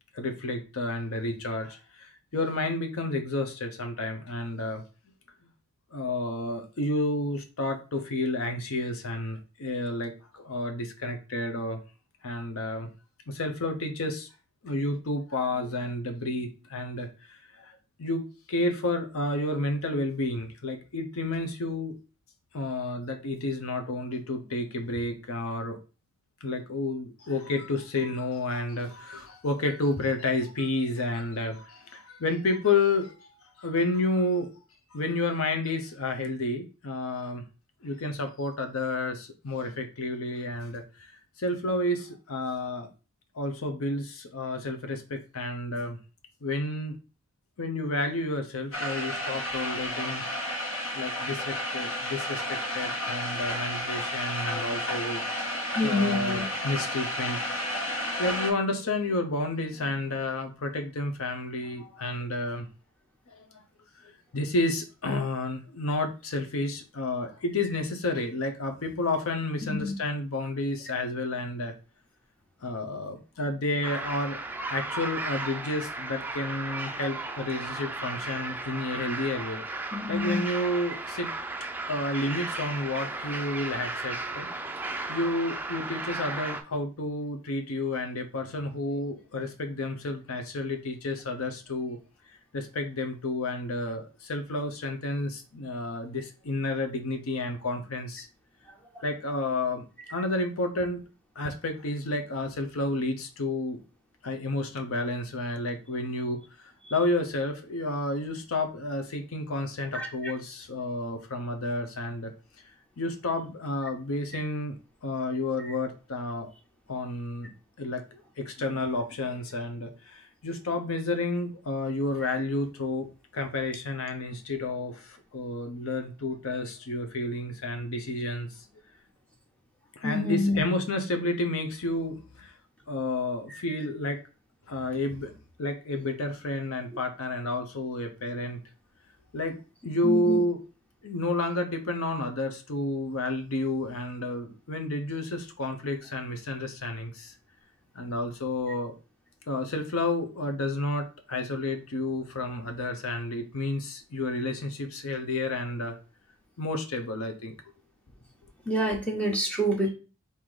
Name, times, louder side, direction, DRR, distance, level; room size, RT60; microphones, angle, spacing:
voice 1, 0.1-4.8 5.9-11.8 12.2-12.9 13.3-14.3 14.6-22.0 22.5-25.8 26.4-34.5 34.9-37.4 37.8-42.9 43.3-46.0 46.4-47.0 47.6-50.4 50.9-55.2 55.8-57.4 57.7-62.7 63.3-63.6 64.0-71.7 72.6-74.4 74.7-79.6 80.1-81.3 81.9-84.5 85.1-92.0 92.3-98.3 99.0-99.8 100.1-101.0 101.4-103.8 104.2-106.4 106.9-112.3 113.0-114.8 115.0-116.5 116.9-117.5 117.8-128.6 130.0-132.5 132.9-134.2 134.7-138.6 139.3-139.6 139.8-140.6 141.0-147.3 147.9-148.9 149.5-156.0 156.6-157.6, left 2 dB, 90° left, 6 dB, 0.7 m, -31 dB
sound 1, 48.7-58.5, left 1 dB, 70° left, 1.3 m, -32 dB
voice 2, 55.7-56.4 69.7-69.9 79.9-80.4 109.9-110.3 114.3-114.4 122.2-122.4 130.0-130.6 133.5-133.6 140.0-140.4 158.7-159.9, left 1 dB, 5° left, 1 dB, 0.9 m, -27 dB
sound 2, 73.8-86.6, right 2 dB, 10° right, 0.3 m, -35 dB
3.8 x 2.7 x 4.7 m, 0.33 s
head